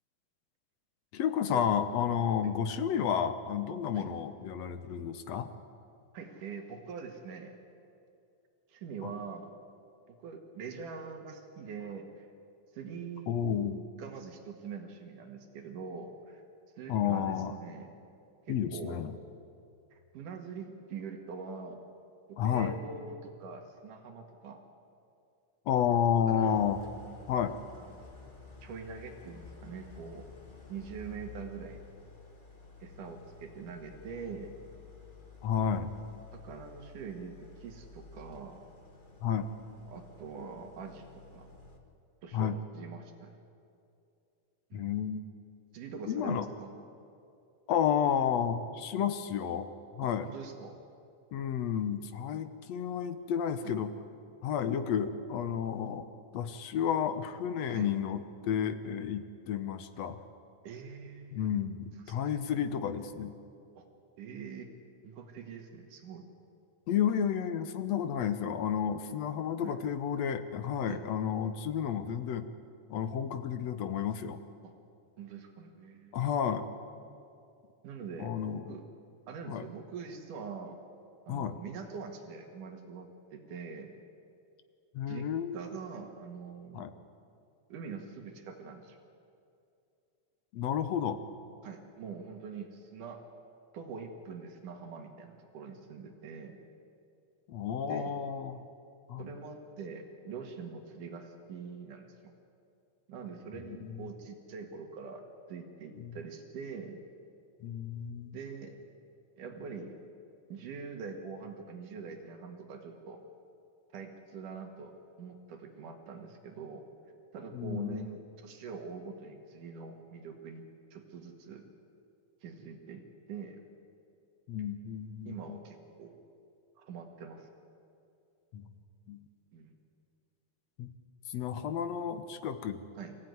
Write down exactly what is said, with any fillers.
清香さん、あの、ご趣味はあどんなもはい。のをやられてるんですか？はい。えー僕はですね、趣味は、僕、レジャーが好きで、釣おりおー、がまず一つ目の趣味なんですけれど、釣りはですああ、ね、いいですね。結構、船釣りっていうよりかは、はい。堤防とか砂浜とかあから、あ、はい。ちょい投げっていうんですかね、こう、にじゅうメーターぐらい餌をつけて投げて、はい。魚の種類で言うとキスとか、はい。あとはアジとか、と生はい。じましたね。うん、釣りとかされ今の、ますか？ああ、しますよ。あ、はい。本当ですか？うん、最近は行ってないですけど、はい。よく、あの、私は船はい。に乗ってえー行ってました。ええうん。ー、さすが。タイ釣りとかですね。あ、ええー、本格的ですね。すごい。いやいやいやいや、そんなことないですよ。あの、砂浜とかはい。堤防で、はい、はい。あの、釣るのも全然、あの、本格的だと思いますよ。あ、本当ですかね。ええ、はい。なので、あの、僕、あれなんですよ。はい。僕、実は、あの、は港町で生まれ育ってて、い。へ実家え。が、あの、はい。海のすぐ近くなんですよ。なるほど。はい。もう本当に砂、徒歩いっぷんで砂浜みたいなところに住んでて、で、おー。はい。それもあって、両親も釣りが好きなんですよ。なので、それに、こう、ちっちゃい頃からついていったりして、うん。で、やっぱり、じゅう代後半とかにじゅう代前半とかちょっと退屈だなと思った時もあったんですけど、ただこう、うん。年、年を追うごとに釣りの魅力にちょっとずつ気づいていって、うん。うん。今は結構ハマってます。うん。うん。砂浜の近くっはい。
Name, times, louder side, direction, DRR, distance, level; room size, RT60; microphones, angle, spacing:
voice 1, 1.1-5.5 9.0-9.1 13.3-13.8 16.9-17.5 18.5-19.1 22.4-22.8 25.7-26.8 27.3-27.6 35.4-35.9 39.2-39.5 42.3-42.6 44.7-45.2 46.1-46.5 47.7-49.7 50.0-50.3 51.3-53.9 54.4-56.1 56.3-60.2 61.3-63.4 66.9-72.5 72.9-74.4 76.1-76.7 78.2-78.8 79.5-79.6 81.3-81.6 84.9-85.6 86.7-86.9 90.5-91.2 97.5-98.6 99.1-99.3 103.7-104.1 106.0-106.2 107.6-108.4 117.5-118.1 124.5-125.6 128.5-128.7 129.1-129.3 130.8-130.9 131.3-132.8, left 8 dB, 65° left, 10 dB, 2.0 m, -31 dB
voice 2, 6.1-7.6 8.7-9.5 10.1-12.3 12.7-13.4 14.0-16.4 16.8-17.9 18.5-19.0 19.9-21.8 22.3-24.6 26.3-26.6 27.7-28.1 28.6-30.3 30.7-31.8 32.8-34.5 36.3-38.6 39.9-41.5 42.2-43.4 44.7-44.9 45.7-46.7 50.0-50.7 53.6-53.8 57.7-57.9 60.6-61.3 62.1-62.6 63.8-63.9 64.2-64.7 65.0-66.3 69.6-69.8 70.9-71.0 74.6-74.7 75.2-76.2 77.8-78.8 79.3-80.8 81.3-83.9 85.1-85.3 85.5-86.9 87.7-89.0 91.6-93.2 93.7-96.6 97.9-98.1 99.2-102.1 103.1-105.2 105.5-107.0 108.3-108.8 109.4-109.9 110.5-113.2 113.9-116.8 117.3-120.7 120.9-121.6 122.4-123.0 123.3-123.6 125.3-126.2 126.8-127.5 129.5-129.7 133.0-133.2, right 5 dB, 85° right, 4 dB, 3.4 m, -44 dB
Idling, 26.5-41.8, left 4 dB, 20° left, 1.3 m, -52 dB
25.5 x 15.5 x 9.5 m, 2.6 s
omnidirectional pair, 3.5 m